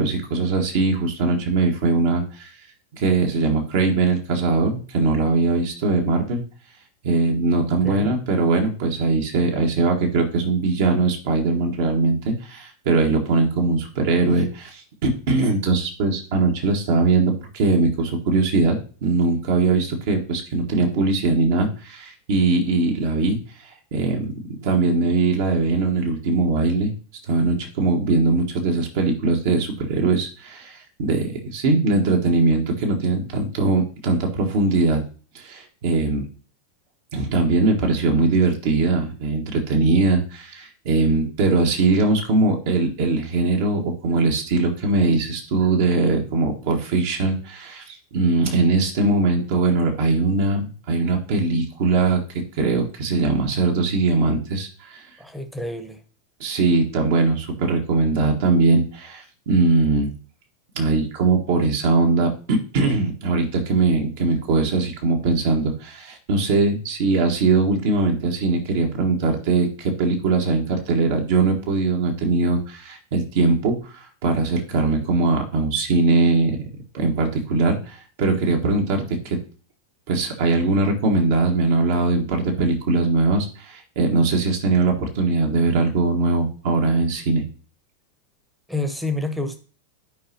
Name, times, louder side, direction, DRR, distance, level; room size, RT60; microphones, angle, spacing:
voice 1, 0.0-2.5 2.9-6.4 7.0-23.4 23.9-24.3 24.6-26.9 27.3-35.0 35.3-36.3 37.1-55.0 56.4-60.1 60.7-76.6 76.9-79.4 80.1-87.4, right 3 dB, 50° right, 2 dB, 1.5 m, -21 dB
voice 2, 7.6-8.1 55.2-56.0 88.7-89.6, left 2 dB, ahead, 7 dB, 1.0 m, -28 dB
11.5 x 4.9 x 2.9 m, 0.38 s
figure-of-eight pair, 90°, 0 cm